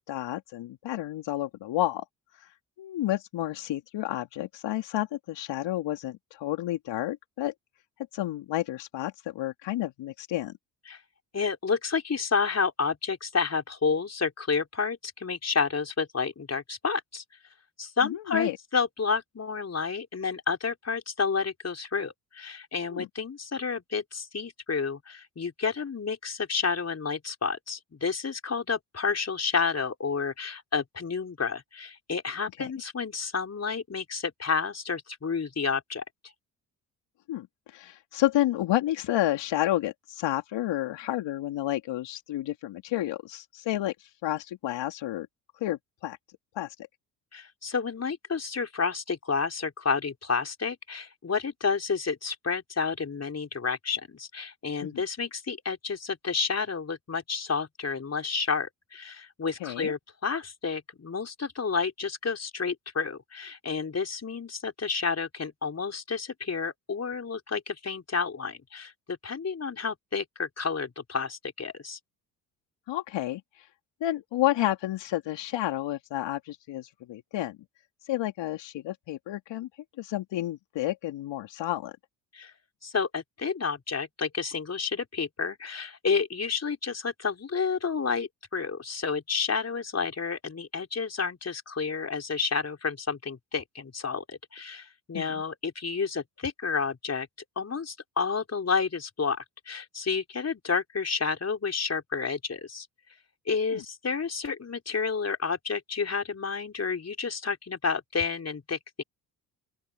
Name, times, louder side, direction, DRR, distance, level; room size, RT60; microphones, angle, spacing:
voice 1, 0.1-2.0 2.4-2.5 2.8-7.5 8.1-10.5 18.0-18.6 22.9-23.1 32.6-32.7 37.3-45.3 45.6-46.2 46.5-46.9 54.8-55.0 59.6-59.9 72.9-73.7 74.0-77.6 78.0-79.7 80.0-81.9 95.1-95.4 103.7-103.8, left 14 dB, 60° left, 2.8 m, -30 dB
voice 2, 11.3-17.2 17.8-36.0 47.3-72.0 82.3-82.5 82.8-97.3 97.6-102.9 103.5-109.0, left 5 dB, 30° left, 4.5 m, -30 dB
open air
hypercardioid pair, 50°, 50 cm